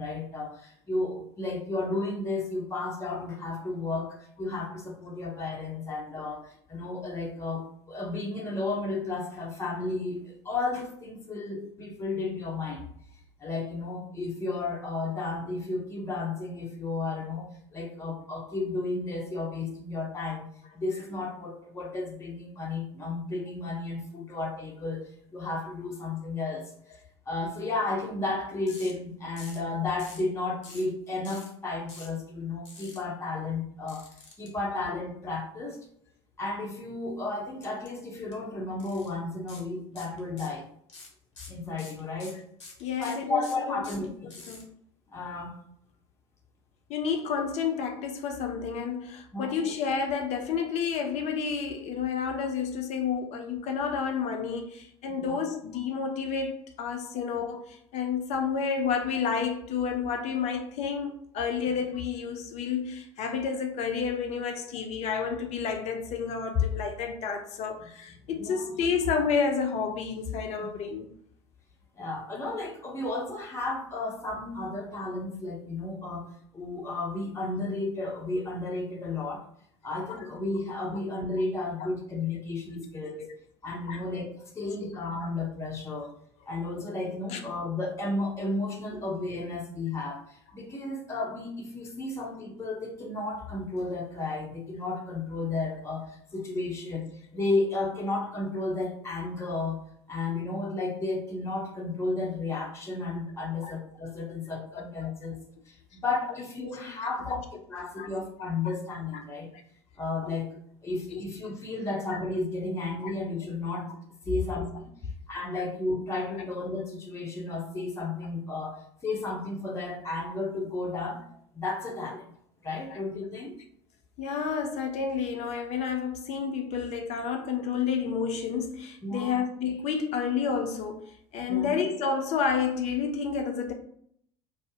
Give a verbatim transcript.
right? Uh, you like you're doing this, you passed out, you have to work, you have to support your parents, and uh, you know like uh, uh, being in a lower middle class fa- family, all these things will be filled into your mind. Like, you know, if you're uh, dance, if you keep dancing, if you are, you know, like uh, uh, keep doing this, you're wasting your time. This is not what what is bringing money, um, bringing money and food to our table. You have to do something else. Uh, so yeah, I think that created, and uh, that did not give enough time for us to, you know, keep our talent, uh, keep our talent practiced. And if you, uh, I think at least if you don't remember once in a week, that will die inside you, right? So I Yes, think it that's is what so happened with me. true. Uh, You need constant practice for something, and what you share, that definitely everybody, you know, around us used to say, who uh, you cannot earn money, and yeah, those demotivate us, you know. And somewhere what we like to and what we might think earlier that we use will have it as a career. When you watch TV, I want to be like that singer, I want to be like that dancer. It just yeah. stays somewhere as a hobby inside our brain. Yeah, you know, like we also have uh, some other talents, like, you know, uh, who, uh, we underrate, uh, we underrated a lot. I think we have we underrate our good communication skills, and, you know, like staying calm under pressure, and also, like, you know, uh, the emo- emotional awareness we have. Because uh, we, if you see some people, they cannot control their cry, they cannot control their uh, situation, they uh, cannot control their anger, and, you know, like they cannot control their reaction and under cer- uh, certain circumstances. But if you have that capacity of understanding, right, uh, like if if you feel that somebody is getting angry and you should not say something, and like you try to turn the situation or say something, uh, say something for their anger to go down, that's a talent, right? Don't you think? Yeah, certainly. You know, when I've seen people, they cannot control their emotions. They Yeah, have they quit early also, and yeah, that is also, I really think it is a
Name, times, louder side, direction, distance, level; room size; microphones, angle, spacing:
voice 1, 0.0-6.4 6.7-12.9 13.4-20.5 20.7-25.0 25.3-26.7 27.3-34.1 34.4-35.8 36.4-40.7 41.5-42.4 43.0-44.1 45.1-45.6 49.3-49.6 55.2-55.4 67.8-67.9 68.2-68.8 72.0-76.3 76.5-79.4 79.8-83.2 83.6-86.1 86.5-90.2 90.5-99.8 100.1-105.4 105.9-109.5 110.0-110.6 110.8-113.9 114.2-114.9 115.3-121.2 121.5-122.3 122.6-123.6 129.0-129.4 131.5-131.8, left 3 dB, 20° left, 0.8 m, -33 dB
sound 1, 28.7-28.9 29.4-29.7 30.0-30.3 30.6-30.9 31.2-31.5 31.9-32.1 32.7-33.0 33.9-34.5 37.6-37.9 38.2-38.3 38.8-39.1 39.5-39.6 40.0-40.6 40.9-44.6, left 3 dB, 85° left, 0.8 m, -47 dB
voice 2, 42.8-44.1 44.5-44.7 46.9-56.5 56.8-71.1 80.2-80.3 82.7-82.8 83.2-83.3 83.9-84.0 84.8-84.9 87.3-87.4 103.6-103.7 107.3-107.4 108.0-108.1 111.1-111.2 113.0-113.1 114.5-114.7 115.5-115.6 122.9-123.0 124.2-131.0 131.3-133.7, left 6 dB, 50° left, 0.6 m, -30 dB
2.5 x 2.0 x 3.6 m
figure-of-eight pair, 65°, 15 cm